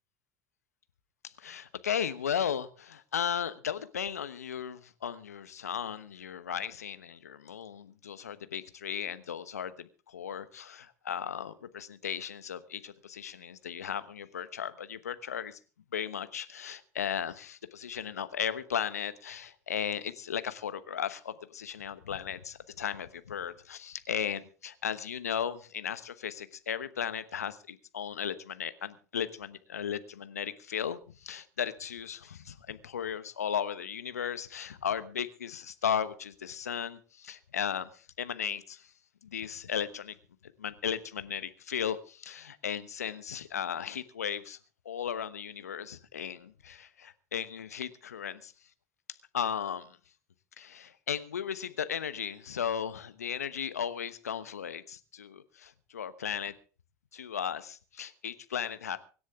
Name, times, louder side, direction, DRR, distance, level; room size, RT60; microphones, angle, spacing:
voice 1, 1.2-15.6 15.9-38.9 39.2-40.2 40.6-44.6 44.8-48.5 49.3-50.0 50.6-56.5 57.1-59.0, left 8 dB, 90° left, 13 dB, 1.0 m, -36 dB
24.5 x 10.0 x 3.6 m, 0.36 s
hypercardioid pair, 75°, 8 cm